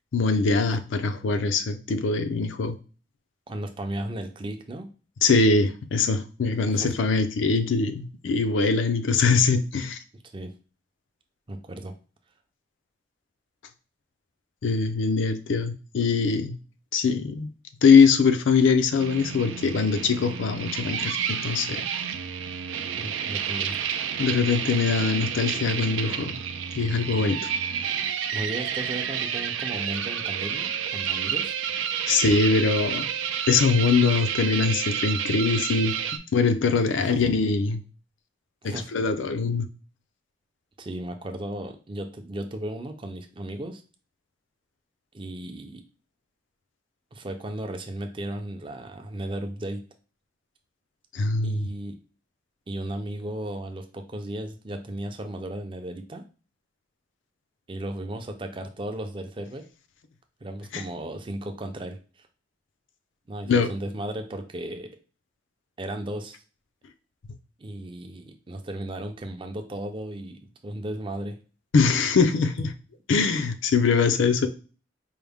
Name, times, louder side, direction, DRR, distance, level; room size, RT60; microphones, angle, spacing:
voice 1, 0.1-2.8 5.2-10.0 14.6-16.6 16.9-17.5 17.8-21.8 24.2-26.4 26.7-27.4 32.1-33.1 33.5-36.0 36.3-37.8 38.6-39.7 51.1-51.7 60.7-60.8 63.5-63.7 71.7-72.7 73.1-74.5, left 4 dB, 80° left, 8 dB, 0.5 m, -22 dB
voice 2, 3.5-4.9 6.7-6.9 10.3-10.5 11.5-11.9 23.0-23.8 28.3-31.6 37.0-37.2 38.6-38.9 40.8-43.8 45.1-45.8 47.1-49.9 51.4-52.0 52.7-56.2 57.7-59.7 60.4-62.3 63.3-64.9 65.8-66.4 67.6-71.4, right 1 dB, 25° right, 6 dB, 0.5 m, -35 dB
sound 1, 19.0-36.2, right 8 dB, 85° right, 0.4 m, -30 dB
4.6 x 2.1 x 3.5 m, 0.36 s
head